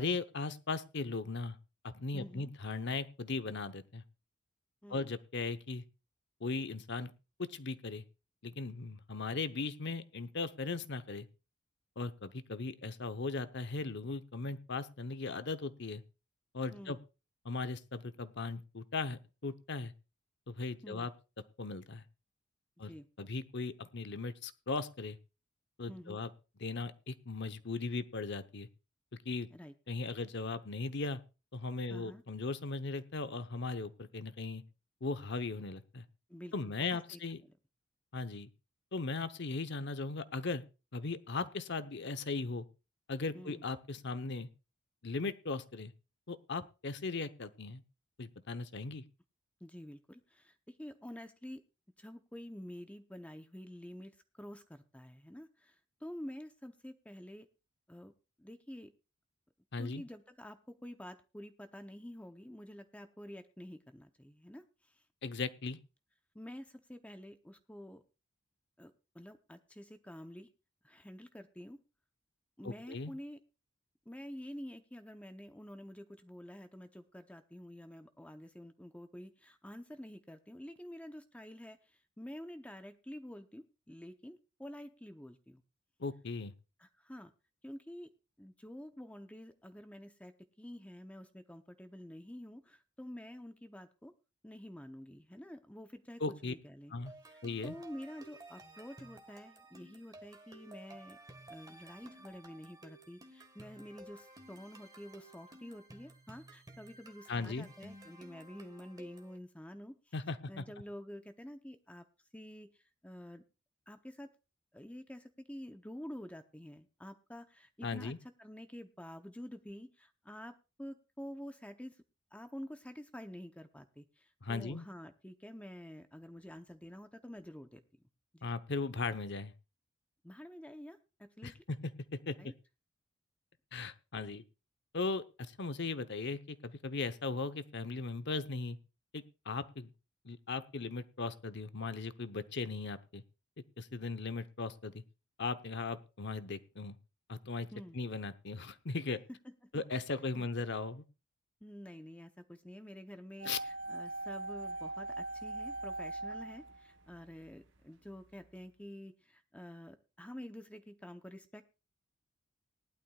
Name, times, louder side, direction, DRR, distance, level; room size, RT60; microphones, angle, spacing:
voice 1, 0.0-1.6 1.8-4.0 4.9-5.8 6.4-7.1 7.4-8.0 8.4-11.3 12.0-16.0 16.5-17.0 17.4-19.9 20.5-21.1 21.6-22.0 22.8-25.2 25.8-26.3 26.6-28.7 29.2-29.5 29.9-31.2 31.5-34.6 35.0-36.0 36.5-37.4 38.1-38.5 38.9-40.6 40.9-42.6 43.1-44.5 45.0-45.9 46.3-47.8 48.2-49.0 59.7-60.0 65.2-65.8 72.6-73.1 86.0-86.5 96.2-96.5 96.9-97.1 97.4-97.8 107.3-107.7 110.1-110.6 117.8-118.2 124.4-124.8 128.4-129.5 131.4-131.9 132.3-132.5 133.7-134.4 134.9-138.8 139.1-139.9 140.2-143.2 143.8-145.0 145.4-147.0 147.3-147.7 147.9-149.2 149.7-151.0 153.4-153.6, left 3 dB, 55° left, 11 dB, 0.9 m, -38 dB
voice 2, 2.1-2.5 4.8-5.1 16.7-17.0 20.8-21.1 22.9-23.1 25.9-26.2 29.5-29.7 31.9-32.2 36.3-36.7 37.1-37.2 43.3-43.6 49.6-51.6 52.0-55.8 56.0-57.5 57.9-58.1 58.4-58.9 59.8-64.6 66.3-68.0 68.8-70.5 70.8-71.8 72.6-73.4 74.1-81.8 82.2-85.6 86.8-87.3 87.6-88.1 88.4-94.1 94.4-96.9 97.3-101.2 101.5-109.9 110.5-112.1 112.3-112.7 113.0-113.4 113.9-114.3 114.7-118.1 118.4-122.0 122.3-127.8 128.3-128.5 130.2-131.6 132.4-132.5 147.7-148.0 149.7-149.8 150.3-150.5 151.6-161.6, equal, 5° left, 8 dB, 0.7 m, -49 dB
sound 1, 97.1-109.4, right 1 dB, 20° right, 1.5 m, -55 dB
sound 2, 153.4-157.5 157.8-157.9, right 2 dB, 60° right, 1.0 m, -40 dB
19.0 x 12.0 x 2.3 m, 0.30 s
head